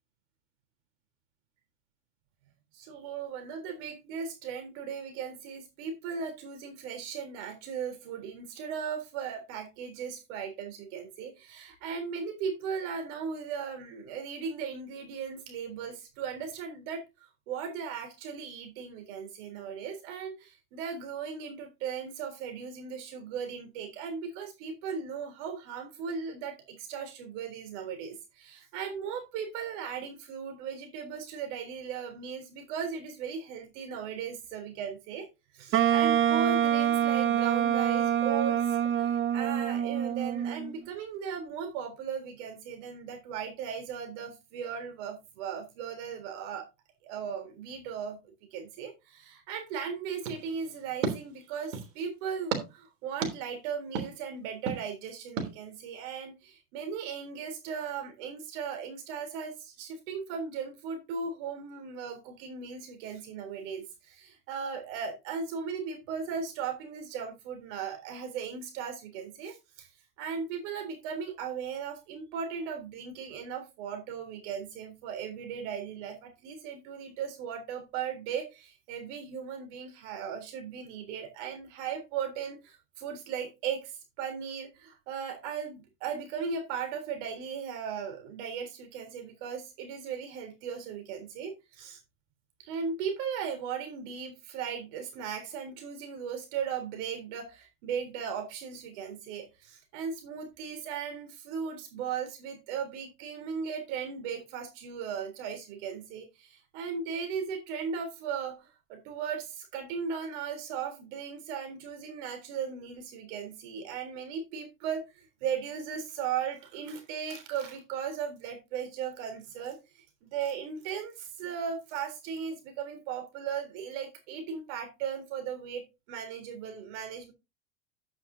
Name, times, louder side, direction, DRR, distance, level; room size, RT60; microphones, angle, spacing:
voice 1, 2.7-35.3 35.5-46.7 47.0-48.2 48.5-69.9 70.2-92.0 92.6-115.0 115.4-120.0 120.3-127.3, right 6 dB, 65° right, 5 dB, 3.8 m, -37 dB
Wind instrument woodwind instrument, 35.7-40.7, right 9 dB, 35° right, 1.1 m, -26 dB
sound 1, 50.2-52.0 52.5-52.6 53.2-53.3 54.0-54.1 54.7-54.8 55.4-55.5, right 5 dB, 85° right, 3.4 m, -34 dB
11.5 x 8.9 x 2.8 m, 0.25 s
hypercardioid pair, 105°, 37 cm